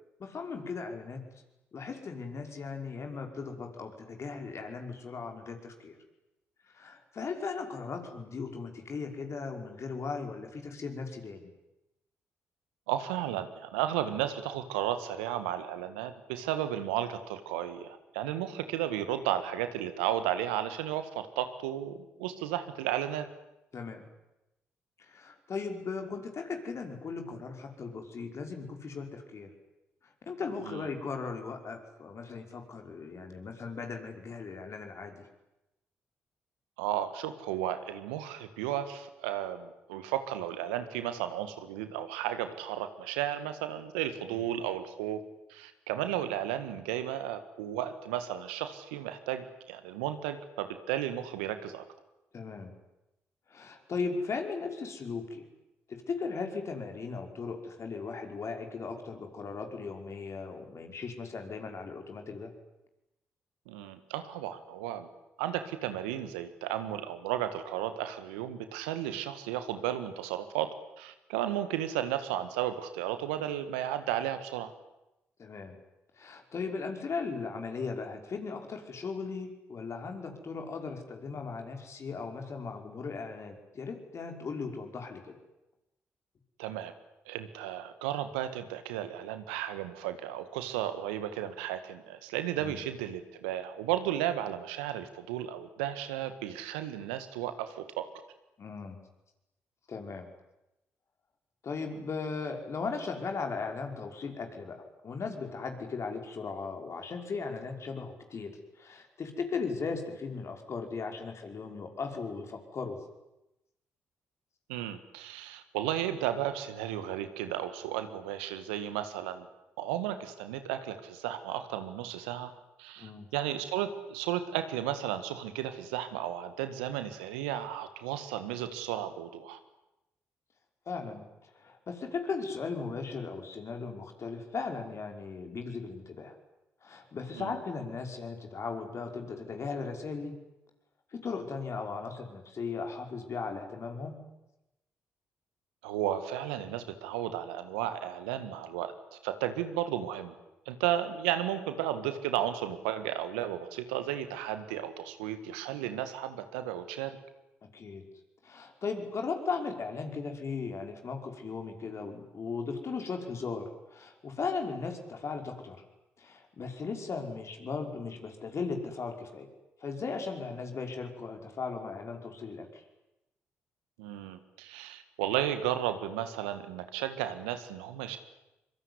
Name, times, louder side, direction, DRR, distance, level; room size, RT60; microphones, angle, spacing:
voice 1, 0.2-1.2 1.7-6.0 6.7-11.5 23.7-24.0 25.0-29.5 30.2-35.2 44.3-44.4 52.3-52.7 53.5-55.4 55.9-62.5 75.4-75.8 76.2-85.4 92.6-92.8 98.6-99.0 99.9-100.3 101.6-108.5 108.8-113.0 123.0-123.3 130.9-136.4 136.8-140.3 141.1-144.2 157.7-158.0 158.4-165.8 166.2-169.5 169.8-172.8, left 4 dB, 50° left, 4 dB, 5.4 m, -37 dB
voice 2, 12.9-23.3 30.6-30.9 36.8-45.2 45.5-51.8 63.7-65.1 65.4-70.7 71.0-74.7 86.6-86.9 87.3-98.1 114.7-119.5 119.8-122.5 122.8-129.6 137.3-137.5 145.8-150.3 150.7-157.2 174.0-178.2, right 11 dB, 85° right, 10 dB, 1.8 m, -34 dB
24.5 x 23.5 x 9.9 m, 0.94 s
hypercardioid pair, 45°, 6 cm